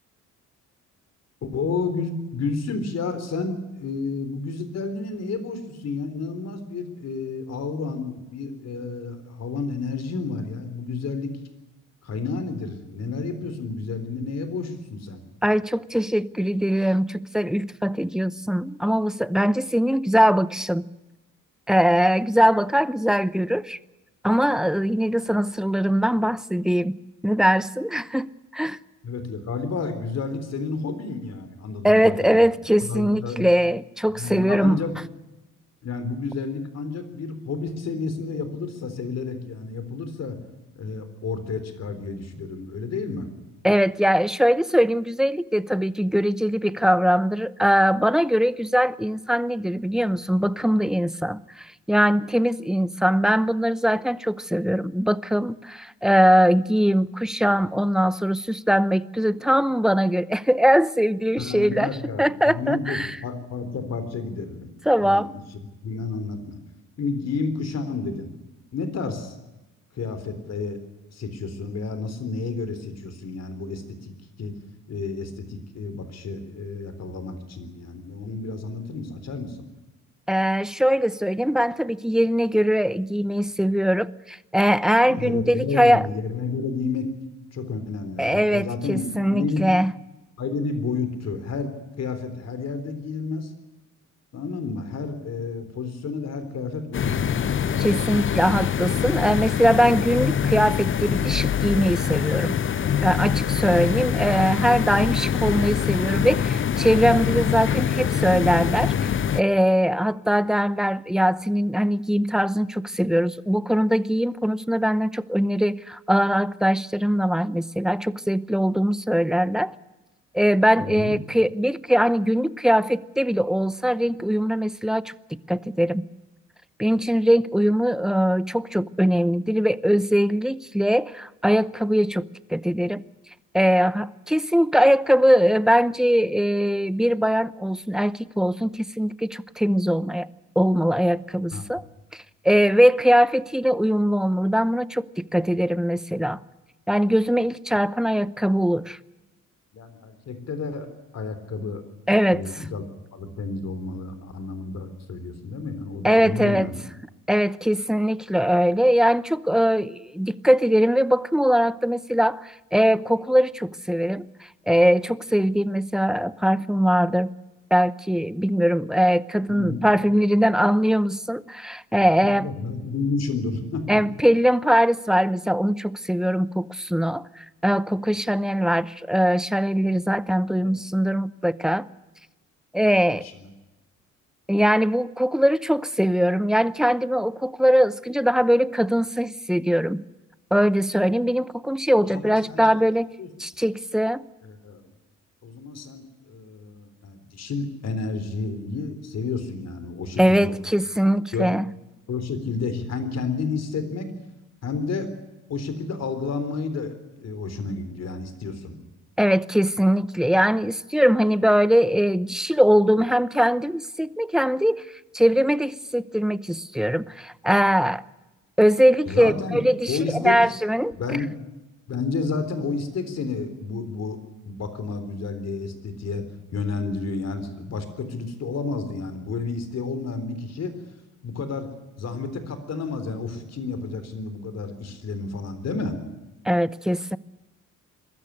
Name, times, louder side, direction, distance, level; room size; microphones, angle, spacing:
voice 1, 1.4-11.4 12.0-15.2 29.0-32.5 32.8-33.4 34.2-35.0 35.8-40.4 40.8-43.3 61.4-64.7 65.0-65.4 65.8-66.6 67.0-68.3 68.7-69.4 69.9-70.8 71.1-74.5 74.9-79.7 85.1-87.1 87.5-89.7 90.4-93.5 94.3-97.3 120.8-121.2 141.5-141.6 149.7-151.8 152.3-152.8 153.1-156.8 169.5-169.8 172.2-174.0 180.6-180.7 183.1-183.5 192.1-192.7 193.2-193.3 194.4-194.8 195.4-200.5 201.3-201.5 202.1-204.1 204.6-205.1 205.5-208.7 219.1-219.6 219.9-220.4 221.0-221.3 221.9-224.2 224.5-226.2 226.5-230.8 231.2-231.7 232.0-236.0, left 4 dB, 60° left, 3.8 m, -30 dB
voice 2, 15.4-20.9 21.7-23.8 24.2-27.0 27.2-28.8 31.8-34.8 43.6-61.9 62.2-63.1 64.9-65.3 80.3-86.1 88.2-89.9 97.8-102.6 103.0-119.7 120.3-125.1 125.5-126.0 126.8-133.0 133.5-140.3 140.6-141.8 142.1-146.4 146.9-149.0 152.1-152.4 156.0-156.7 157.3-164.3 164.7-167.3 167.7-172.5 173.9-181.9 182.7-183.2 184.5-190.0 190.5-193.1 193.4-194.2 200.2-201.7 209.2-214.8 215.1-218.0 218.6-220.0 220.2-221.2 236.4-237.2, equal, ahead, 0.7 m, -21 dB
sound 1, 96.9-109.4, left 8 dB, 40° left, 0.8 m, -24 dB
22.5 x 13.5 x 9.9 m
cardioid pair, 90°, 30 cm